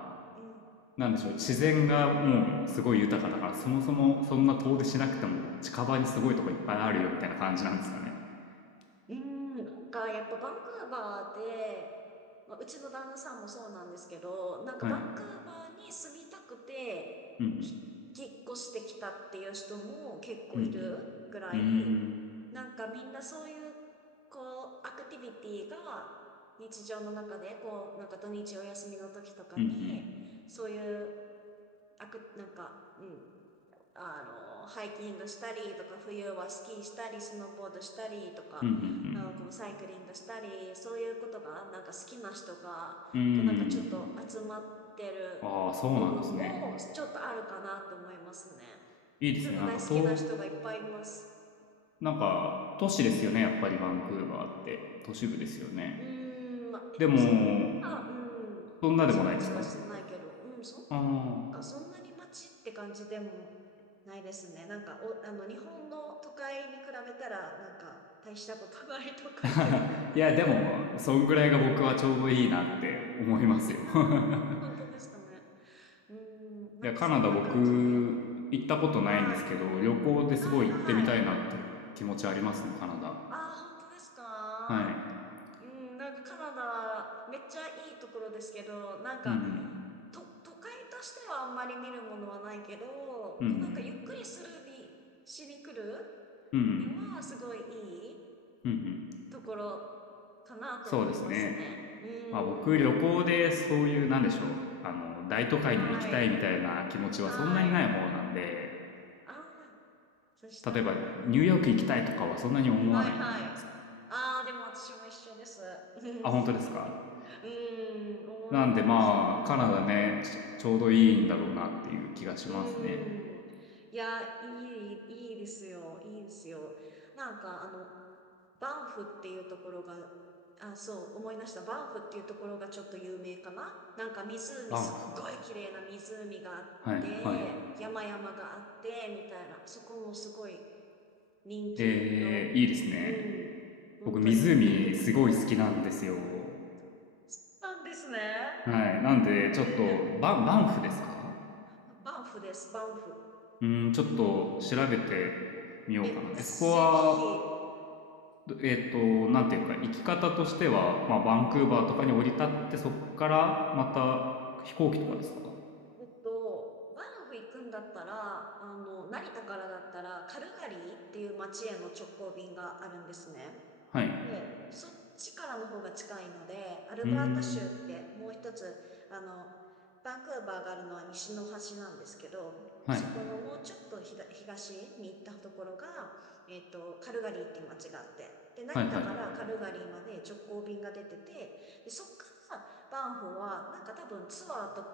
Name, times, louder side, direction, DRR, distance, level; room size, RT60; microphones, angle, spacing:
voice 1, 0.3-0.7 5.1-5.6 6.6-7.1 7.5-7.6 9.1-11.9 12.5-17.1 17.6-17.7 18.1-21.9 22.5-23.8 24.3-26.1 26.6-31.1 32.0-33.2 34.0-38.7 39.1-43.0 43.3-44.7 45.0-45.5 46.0-48.8 49.4-51.2 56.0-57.4 57.8-60.9 61.5-63.5 64.0-70.7 73.3-74.1 74.6-78.0 79.1-79.4 80.4-81.2 83.3-85.0 85.6-89.5 90.1-94.9 95.3-96.1 96.8-98.2 99.3-99.9 100.5-103.0 105.7-106.3 107.2-107.8 109.2-109.7 110.4-111.5 112.9-113.5 114.1-116.9 117.3-119.7 120.8-121.5 122.5-127.9 128.6-130.1 130.6-136.7 137.0-140.6 141.4-142.5 143.0-143.5 144.0-145.9 146.8-146.9 147.6-148.6 149.5-150.0 151.7-153.2 156.0-157.4 159.2-159.3 160.2-160.3 161.5-162.2 165.0-165.3 166.0-173.6 174.2-174.5 174.7-179.5 180.0-182.7 182.9-194.9, right 1 dB, 10° right, 3 dB, 0.6 m, -43 dB
voice 2, 1.0-8.1 14.8-15.0 17.4-17.7 20.5-20.7 21.5-22.1 29.6-30.0 38.6-39.2 43.1-43.9 45.4-46.5 49.2-50.2 52.0-56.0 57.0-57.7 58.8-59.7 60.9-61.5 69.4-69.8 70.2-74.6 76.8-78.2 78.5-81.7 82.0-83.2 84.7-85.0 89.3-89.6 93.4-93.8 96.5-96.9 98.6-99.0 100.9-101.6 102.3-108.7 110.6-113.2 116.2-116.9 118.5-123.0 134.7-134.9 136.8-137.4 141.8-143.1 144.1-146.6 148.7-151.4 153.6-155.4 155.9-156.1 156.6-157.2 158.5-164.2 164.6-165.1 173.9-174.2 177.0-177.6 182.9-183.1 188.7-189.1, left 6 dB, 35° left, 5 dB, 0.4 m, -28 dB
7.5 x 5.6 x 3.3 m, 2.5 s
figure-of-eight pair, 90°, 0 cm